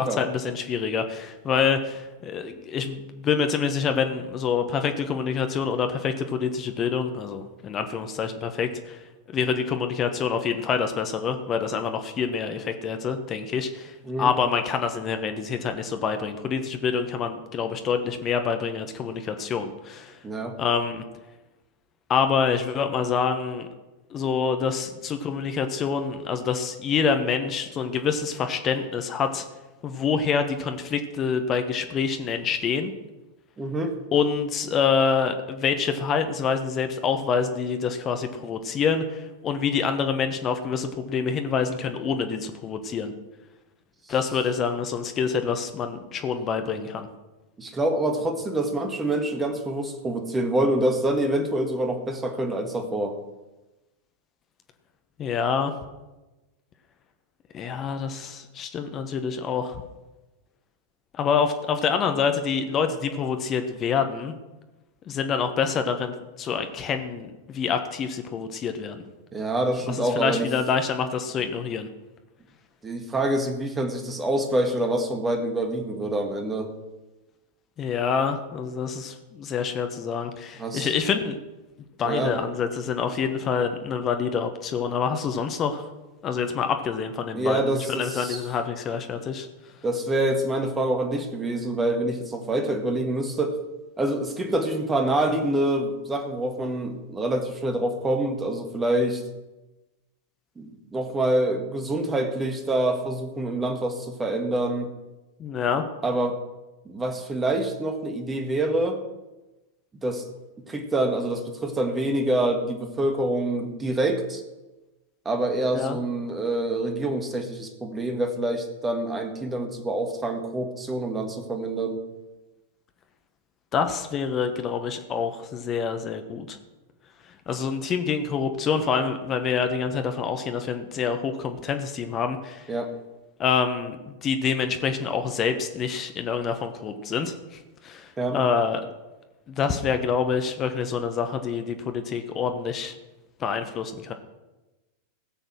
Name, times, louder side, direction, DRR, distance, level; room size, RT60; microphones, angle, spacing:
voice 1, 0.0-9.0 9.3-20.2 20.6-21.0 22.1-23.7 24.1-29.4 29.8-32.9 34.1-43.1 44.1-47.1 55.2-55.7 57.5-59.8 61.2-64.3 65.1-69.0 69.9-71.9 77.8-81.4 82.0-85.8 86.2-89.5 105.4-105.9 115.7-116.0 123.7-126.6 127.5-132.7 133.4-138.8 139.5-142.9 143.4-144.1, left 6 dB, 30° left, 7 dB, 1.2 m, -26 dB
voice 2, 20.2-20.5 33.6-33.9 44.1-44.2 47.6-53.2 69.3-70.5 72.8-76.8 80.6-80.9 82.0-82.3 87.3-88.4 89.8-93.6 94.0-99.2 100.5-104.9 106.0-106.4 106.8-109.0 110.0-110.2 110.7-114.4 115.2-122.0 132.7-132.9 138.2-138.4, right 1 dB, 15° right, 5 dB, 1.9 m, -26 dB
16.5 x 6.8 x 6.3 m, 1.1 s
figure-of-eight pair, 90°, 0 cm